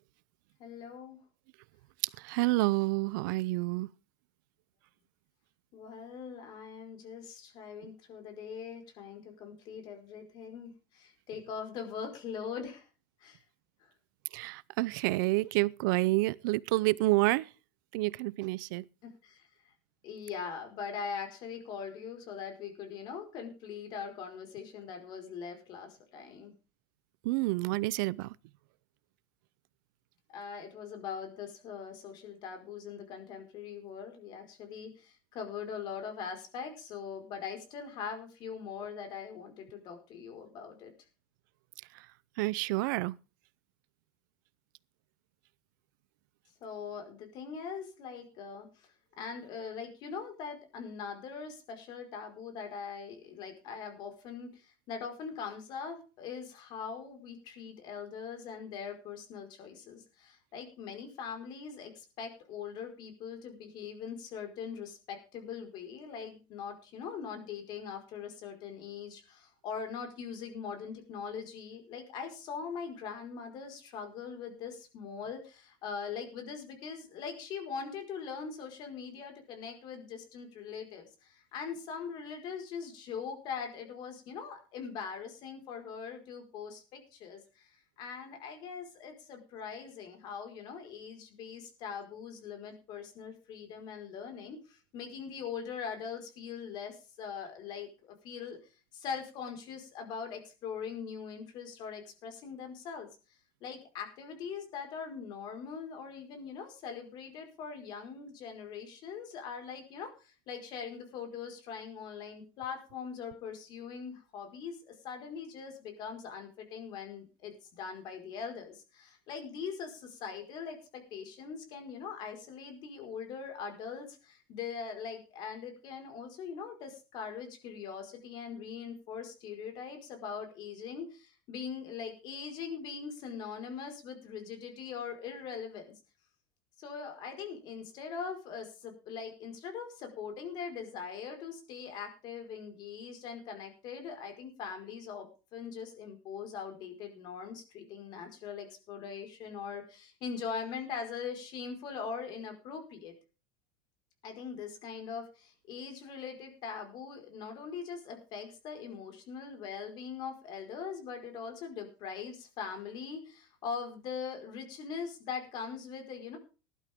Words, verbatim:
Hello. Hello, how are you? Well, I am just driving through the day, trying to complete everything, take off the workload. Okay, keep going a little bit more. I think you can finish it. Yeah, but I actually called you so that we could, you know, complete our conversation that was left last time. Hmm, what is it about? Uh, it was about the uh, social taboos in the contemporary world. We actually covered a lot of aspects, so but I still have a few more that I wanted to talk to you about it. Uh, sure. So the thing is like uh, and uh, like you know that another special taboo that i like i have often that often comes up is how we treat elders and their personal choices. Like many families expect older people to behave in certain respectable way, like not you know not dating after a certain age or not using modern technology. Like I saw my grandmother struggle with this small uh, like with this because like she wanted to learn social media to connect with distant relatives, and some relatives just joked that it was you know embarrassing for her to post pictures. And I guess it's surprising how you know age based taboos limit personal freedom and learning, making the older adults feel less uh, like feel self conscious about exploring new interests or expressing themselves. Like activities that are normal or even you know celebrated for young generations are like you know like sharing the photos, trying online platforms, or pursuing hobbies suddenly just becomes unfitting when it's done by the elders. Like these uh, societal expectations can you know isolate the older adults, the like and it can also you know discourage curiosity and reinforce stereotypes about aging being like aging being synonymous with rigidity or irrelevance. So I think instead of uh, sup- like instead of supporting their desire to stay active, engaged, and connected, I think families often just impose outdated norms, treating natural exploration or enjoyment as a shameful or inappropriate. I think this kind of age related taboo not only just affects the emotional well being of elders, but it also deprives family of the richness that comes with, you know,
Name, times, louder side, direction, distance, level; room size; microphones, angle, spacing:
voice 1, 0.6-1.2 5.7-12.9 13.2-13.4 13.8-13.9 19.0-19.5 20.0-26.5 30.3-40.9 46.6-98.6 98.9-103.1 103.6-135.9 136.8-153.1 154.2-166.4, left 6 dB, 40° left, 4.9 m, -42 dB
voice 2, 2.2-3.9 14.3-17.5 17.9-18.8 27.2-28.3 42.4-43.2, right 21 dB, 65° right, 0.6 m, -29 dB
19.0 x 12.0 x 3.6 m
supercardioid pair, 160°, 11 cm